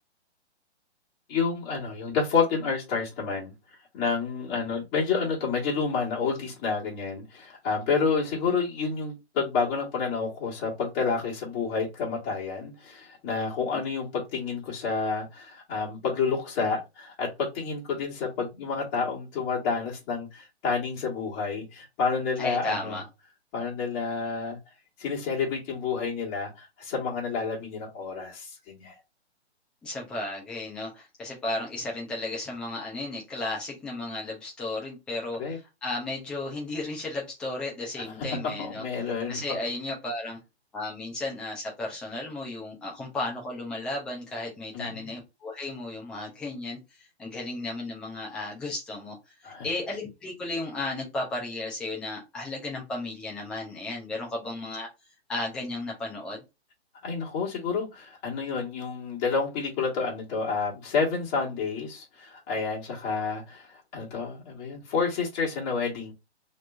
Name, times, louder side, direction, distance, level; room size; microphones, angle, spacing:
voice 1, 1.3-3.5 3.9-23.0 23.5-24.6 25.0-28.9 35.4-35.6 38.0-38.1 38.3-39.4 44.7-45.1 49.4-49.7 57.0-66.1, left 5 dB, 25° left, 1.8 m, -29 dB
voice 2, 22.4-23.0 29.8-38.8 39.3-40.4 40.7-46.8 47.2-49.2 49.4-54.9 55.3-56.4, left 2 dB, 5° left, 0.4 m, -34 dB
3.1 x 3.1 x 2.4 m
hypercardioid pair, 140°, 33 cm